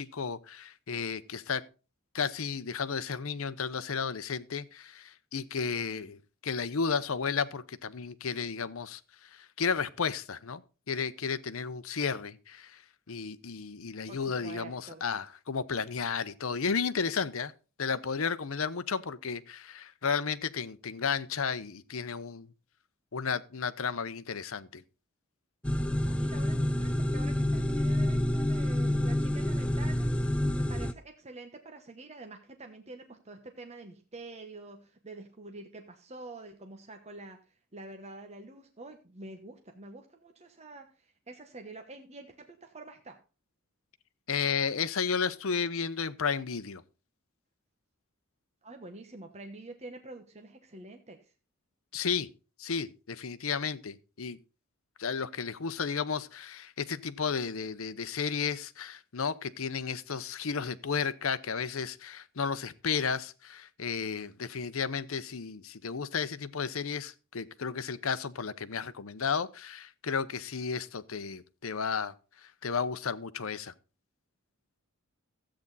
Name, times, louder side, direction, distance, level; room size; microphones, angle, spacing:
voice 1, 0.0-1.6 2.1-9.0 9.6-10.6 10.9-12.8 13.1-17.5 17.8-22.5 23.1-24.8 44.3-46.8 51.9-52.3 52.6-54.4 55.0-72.1 72.6-73.7, left 6 dB, 70° left, 0.8 m, -33 dB
voice 2, 14.1-15.0 26.0-30.1 30.5-37.4 37.7-43.2 48.6-51.3, right 2 dB, 30° right, 1.1 m, -47 dB
sound 1, 25.6-30.9, left 1 dB, 5° left, 0.6 m, -28 dB
13.0 x 8.6 x 4.0 m
head